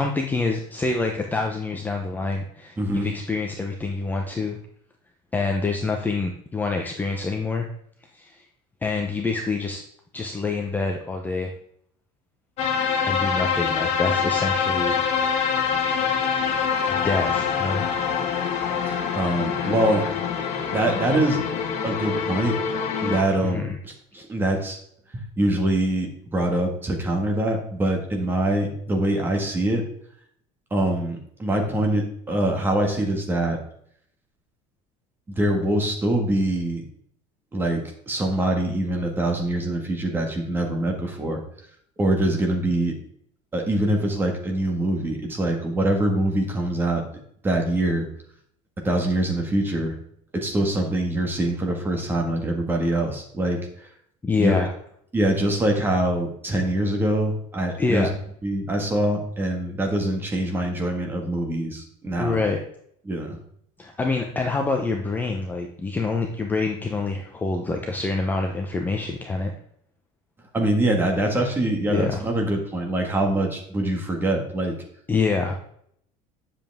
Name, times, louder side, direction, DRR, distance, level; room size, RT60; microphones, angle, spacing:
voice 1, 0.0-4.6 5.3-7.7 8.1-8.4 8.8-9.8 10.1-11.5 13.1-15.3 16.9-17.9 19.1-19.3 23.4-23.8 54.2-54.7 57.8-58.1 62.2-62.6 63.8-69.5 71.9-72.2 75.1-75.6, left 3 dB, 10° left, 2 dB, 0.8 m, -26 dB
voice 2, 2.8-3.1 18.9-20.1 20.7-21.4 21.8-22.6 23.0-24.8 25.1-29.8 30.7-33.6 35.3-36.9 37.5-41.4 42.0-42.9 43.5-47.1 47.4-48.1 48.8-50.0 50.3-53.7 54.4-54.6 55.1-58.1 58.4-62.4 63.1-63.4 70.5-74.8, right 1 dB, 15° right, 2 dB, 1.8 m, -24 dB
sound 1, 12.6-23.2, left 6 dB, 50° left, 1.7 m, -25 dB
10.0 x 7.2 x 3.6 m, 0.67 s
cardioid pair, 155°, 15 cm